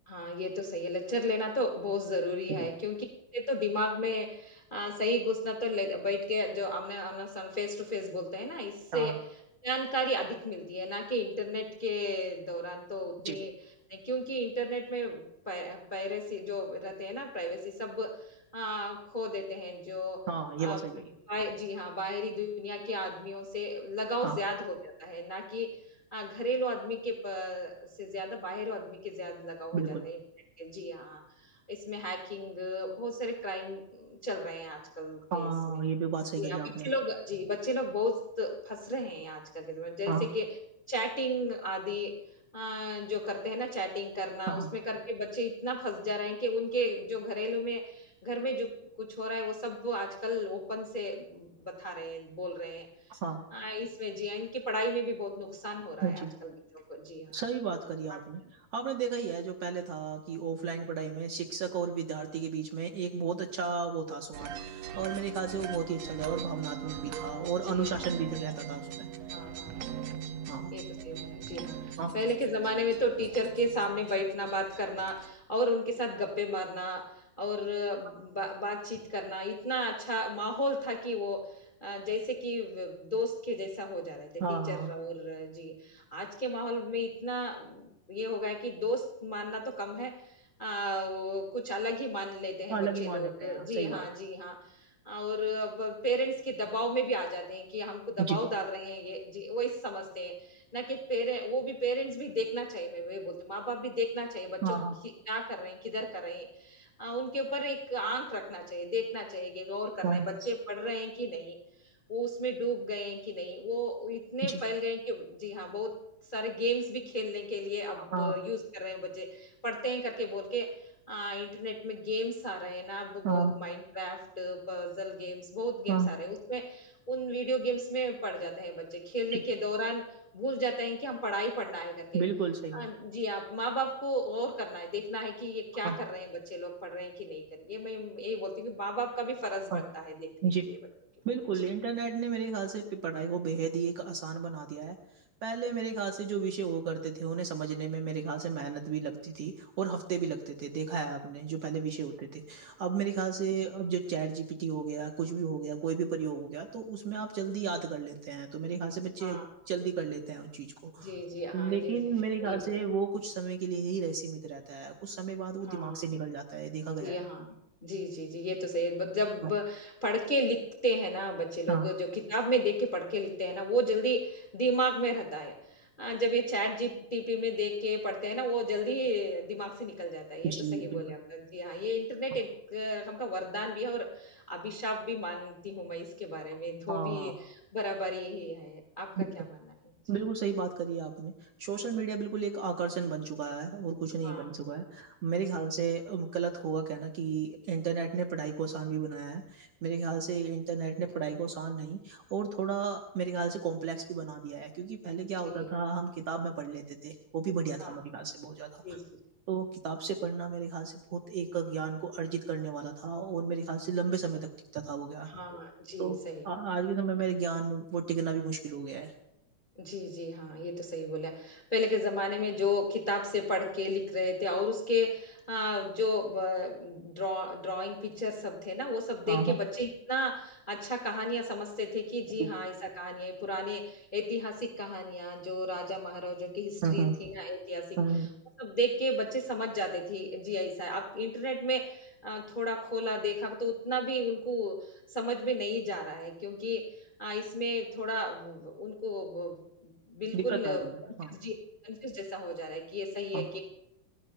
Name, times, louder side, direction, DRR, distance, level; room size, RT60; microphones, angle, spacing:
voice 1, 0.1-3.0 3.3-9.1 9.6-13.5 13.9-20.2 20.6-27.7 28.0-30.2 30.6-35.8 36.4-40.4 40.9-42.1 42.5-48.7 49.0-52.9 53.5-57.3 67.6-68.1 69.3-70.0 70.7-111.5 112.1-115.9 116.3-132.2 132.7-140.3 140.7-140.8 159.2-159.5 161.0-161.9 162.4-162.8 165.7-166.2 167.0-189.4 194.2-194.5 195.5-195.7 205.4-205.7 207.8-208.0 208.8-209.2 215.2-216.4 219.8-238.0 238.6-250.8 251.3-251.5 251.8-253.6, equal, 55° left, 1 dB, 0.5 m, -34 dB
voice 2, 20.3-21.0 24.2-24.4 29.7-30.0 35.3-36.9 40.1-40.3 44.5-44.7 53.1-53.4 56.0-56.3 57.3-69.1 70.5-70.7 72.0-72.1 84.4-84.9 92.7-94.0 98.2-98.4 104.6-104.9 110.0-110.3 114.4-114.6 118.1-118.3 123.2-123.6 125.9-126.1 129.3-129.4 132.1-132.9 135.8-136.0 139.7-139.8 140.4-140.6 141.2-145.0 145.4-161.1 161.5-167.2 169.4-169.5 171.7-171.9 180.4-181.0 186.9-187.3 189.2-189.3 190.1-209.0 209.5-214.4 214.7-215.3 216.0-216.2 216.4-219.1 229.3-229.5 232.4-232.5 236.8-237.1 238.0-238.3 250.3-251.3 253.3-253.5, right 6 dB, 65° right, 3 dB, 1.6 m, -33 dB
sound 1, 64.3-75.3, right 9 dB, 90° right, 1.5 m, -41 dB
30.0 x 16.5 x 2.2 m, 0.84 s
omnidirectional pair, 4.0 m